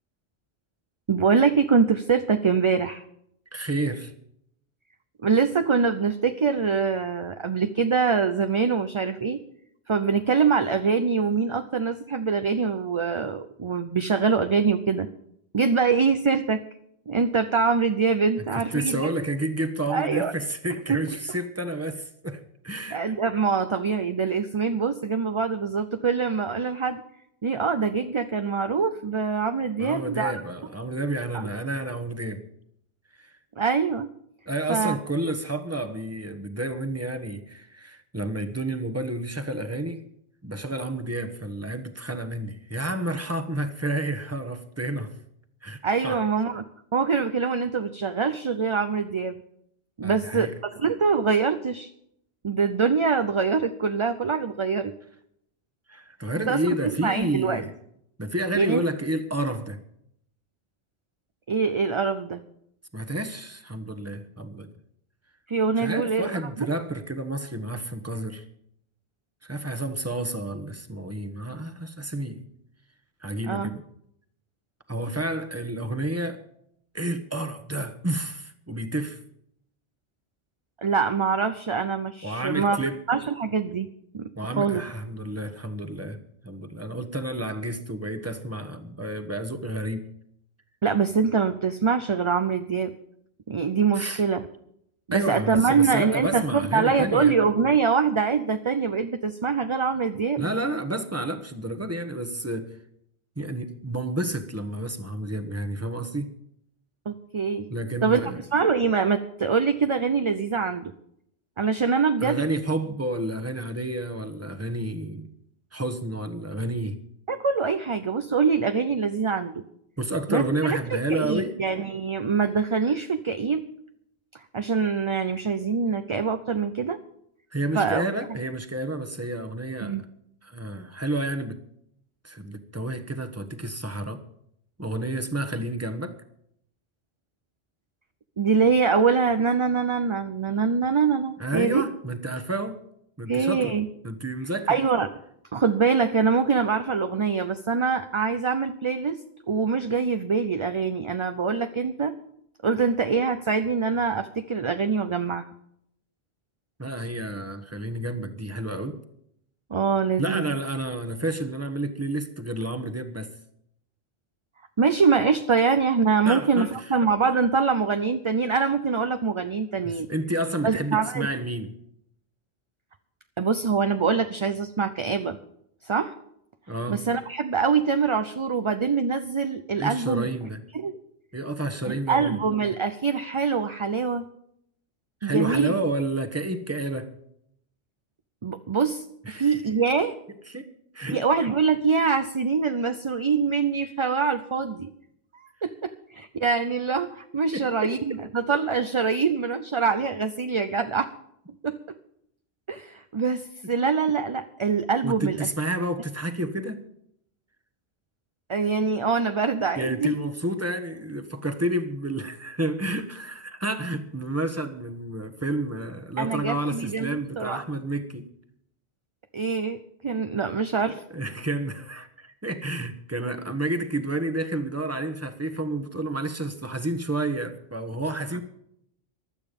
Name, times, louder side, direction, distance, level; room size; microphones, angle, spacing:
voice 1, 1.1-3.0 5.2-9.4 9.9-15.1 15.5-16.6 17.1-19.0 19.9-20.3 20.9-21.0 22.9-27.0 27.4-30.3 31.3-31.5 33.6-34.1 34.7-35.0 45.8-46.7 46.9-49.4 50.0-51.9 52.4-54.9 56.3-57.6 58.5-58.8 61.5-62.4 65.5-66.7 73.5-73.7 80.8-82.8 83.1-83.9 84.1-84.8 90.8-92.9 93.5-94.5 95.1-100.5 107.1-107.7 108.0-110.9 111.6-112.4 117.3-119.5 120.3-123.6 124.3-127.0 127.7-128.0 129.8-130.0 138.4-141.8 143.3-143.9 144.7-145.1 145.5-149.2 149.5-152.1 152.6-155.4 159.7-160.6 164.8-170.1 170.6-171.3 173.4-175.4 175.8-176.1 176.9-180.3 180.7-180.9 181.9-184.3 185.2-185.7 188.4-190.2 191.1-194.9 195.3-201.1 201.6-201.8 202.7-205.5 208.5-210.1 216.2-217.6 219.3-221.0, right 5 dB, 35° right, 0.6 m, -24 dB
voice 2, 3.5-4.1 18.5-23.0 29.8-32.4 33.2-33.3 34.5-40.1 40.4-45.1 45.6-46.2 50.0-50.5 55.9-57.7 58.2-59.8 62.9-64.7 65.8-68.4 69.4-72.5 73.2-73.8 74.9-76.4 76.9-79.2 82.2-83.0 84.4-90.1 93.9-94.2 95.1-97.3 100.4-102.7 103.4-106.3 107.7-108.4 112.2-115.3 115.7-117.0 120.0-121.6 127.5-130.0 130.4-131.6 132.2-134.2 134.8-136.2 141.4-142.8 143.2-143.8 144.0-144.8 156.8-159.0 160.2-163.3 166.2-166.7 169.8-171.7 176.7-177.0 179.8-180.6 181.3-182.4 185.2-187.1 189.2-189.6 190.5-190.7 190.9-191.2 197.5-198.0 205.0-206.8 209.7-218.3 221.1-228.4, right 1 dB, 15° right, 1.2 m, -30 dB
16.0 x 12.0 x 5.3 m
omnidirectional pair, 1.1 m